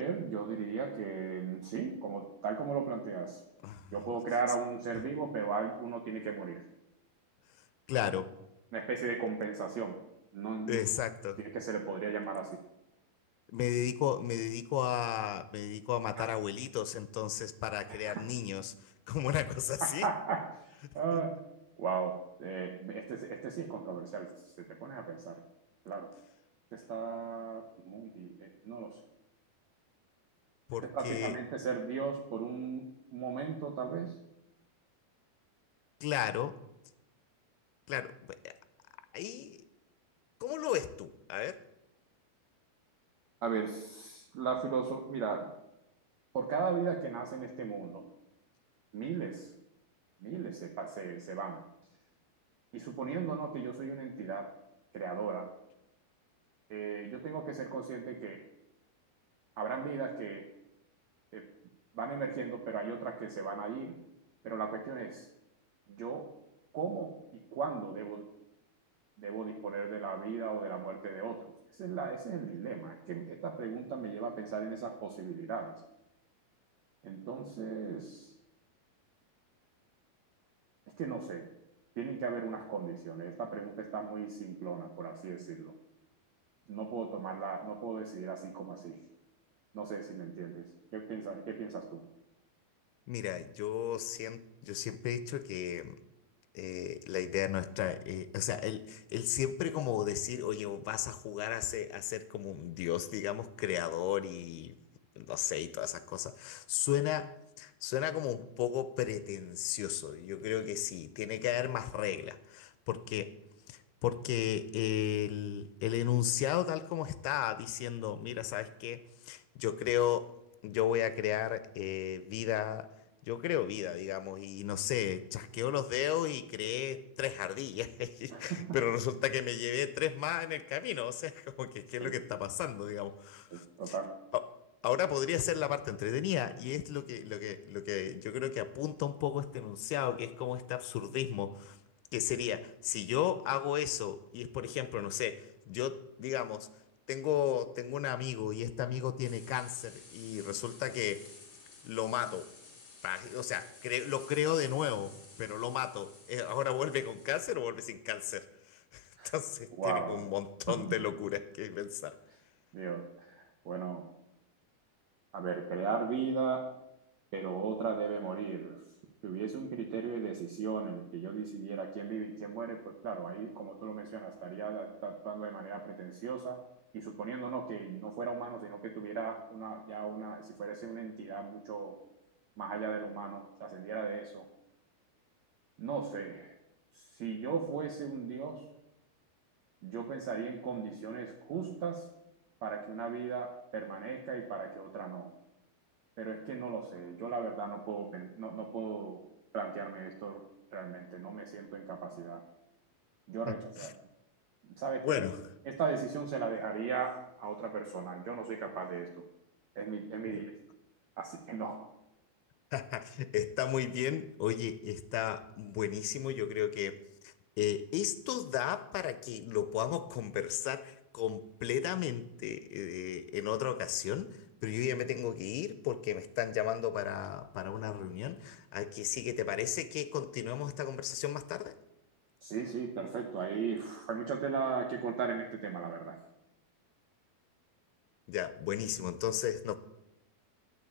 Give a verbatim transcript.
Yo diría que sí, como, tal como lo planteas. Yo puedo crear a un ser vivo, pero uno tiene que morir. Claro. Una especie de compensación. No, exacto. Tiene que se le podría llamar así. Me dedico, me dedico a, me dedico a matar abuelitos entonces para crear niños, como una cosa así. uh, wow. Eh, este, este sí es controversial, se te pones a pensar. Claro. Este está muy... Eh, no lo sé. Porque... Este prácticamente ser Dios por un momento, tal vez. Claro. Claro. Ahí, ¿cómo lo ves tú? A ver. A ver, la filosofía, mira, por cada vida que nace en este mundo, miles, miles se, se, se van. Y suponiéndonos que yo soy una entidad creadora, eh, yo tengo que ser consciente que habrán vidas que eh, van emergiendo, pero hay otras que se van a ir. Pero la cuestión es, yo, ¿cómo y cuándo debo debo disponer de la vida o de la muerte de otros? Ese es, la, ese es el dilema. Es que esta pregunta me lleva a pensar en esas posibilidades. Entonces, es que no sé, tienen que haber unas condiciones. Esta pregunta está muy simplona, por así decirlo. No puedo tomarla, no puedo decidir así como así. No sé si me entiendes. ¿Qué piensas, qué piensas tú? Mira, yo siempre, yo siempre he dicho que eh, la idea nuestra, eh, o sea, el, el siempre como decir, oye, vas a jugar a ser, a ser como un dios, digamos, creador y no sé, y todas esas cosas, suena, suena como un poco pretencioso. Yo creo que sí, tiene que haber más reglas, porque, porque el, el enunciado tal como está diciendo, mira, ¿sabes qué? Yo creo, yo voy a crear eh, vida. Yo creo vida, digamos, y no sé, chasqueo los dedos y creé tres ardillas, pero resulta que me llevé tres más en el camino, o sea, como que qué es lo que está pasando, digamos. Ahora podría ser la parte entretenida, y es lo que, lo que, lo que yo creo que apunta un poco este enunciado, que es como este absurdismo, que sería, si yo hago eso, y es por ejemplo, no sé, yo, digamos, tengo, tengo un amigo, y este amigo tiene cáncer, y resulta que lo mato. O sea, cre- lo creo de nuevo, pero lo mato. ¿Ahora vuelve con cáncer o vuelve sin cáncer? Entonces wow. Tiene un montón de locuras que pensar. Dios. Bueno, a ver, crear vida, pero otra debe morir. Si hubiese un criterio de decisión en el que yo decidiera quién vive y quién muere, pues claro, ahí, como tú lo mencionas, estaría actuando de manera pretenciosa y suponiéndonos que no fuera humano, sino que tuviera una, ya una, si fuese una entidad mucho más allá del humano, se ascendiera de eso. No sé, si yo fuese un dios, yo pensaría en condiciones justas para que una vida permanezca y para que otra no. Pero es que no lo sé, yo la verdad no puedo, no, no puedo plantearme esto realmente, no me siento en capacidad. Yo rechazo. ¿Sabe? Bueno. Esta decisión se la dejaría a otra persona, yo no soy capaz de esto, es mi, es mi así que no. Está muy bien, oye, está buenísimo. Yo creo que eh, esto da para que lo podamos conversar completamente eh, en otra ocasión, pero yo ya me tengo que ir porque me están llamando para, para una reunión. Aquí sí que te parece que continuemos esta conversación más tarde. Sí, sí, perfecto. Ahí uf, hay mucha tela que contar en este tema, la verdad. Ya, buenísimo. Entonces, no.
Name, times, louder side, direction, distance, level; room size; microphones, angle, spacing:
voice 1, 0.0-3.4 3.9-6.6 8.7-9.9 10.3-10.8 11.4-12.6 16.2-16.3 17.9-18.0 19.8-21.3 21.8-24.5 24.8-25.4 25.8-26.1 26.7-29.0 30.9-32.8 33.1-34.2 43.4-45.5 46.3-48.0 48.9-49.5 50.2-51.6 52.7-54.5 54.9-55.5 56.7-58.4 59.6-60.4 61.3-61.4 61.9-63.9 64.4-65.3 66.0-66.3 66.7-67.1 67.5-68.2 69.2-71.5 71.7-75.7 77.0-78.3 81.0-81.4 82.0-85.7 86.7-89.0 89.7-90.6 90.9-92.0 128.3-128.7 132.0-132.1 133.5-134.1 159.2-159.3 159.8-160.2 160.7-160.8 162.7-164.1 165.3-166.7 167.3-168.8 169.2-176.6 176.9-181.9 182.6-184.4 185.8-186.5 186.9-188.6 189.8-192.1 192.6-195.3 196.2-199.2 199.5-200.4 200.7-202.4 203.3-203.9 204.8-205.2 205.6-209.1 209.7-210.5 211.2-211.8 232.4-236.2, right 6 dB, 90° right, 1.5 m, -37 dB
voice 2, 3.6-4.0 7.9-8.3 10.7-11.4 13.5-18.7 19.1-20.1 21.1-21.2 30.7-31.4 36.0-36.6 37.9-38.5 39.1-39.6 40.4-41.6 93.1-96.0 96.6-104.8 105.2-113.4 113.7-120.3 120.6-122.9 123.3-134.0 134.3-134.5 134.8-141.8 142.1-146.7 147.1-151.3 151.8-152.5 153.0-162.2 203.5-203.9 205.0-205.4 210.3-210.4 212.7-217.0 217.2-231.8 238.3-239.8, left 12 dB, 85° left, 2.6 m, -34 dB
sound 1, 149.2-157.4, left 4 dB, 40° left, 3.3 m, -54 dB
11.5 x 6.8 x 8.5 m
omnidirectional pair, 4.6 m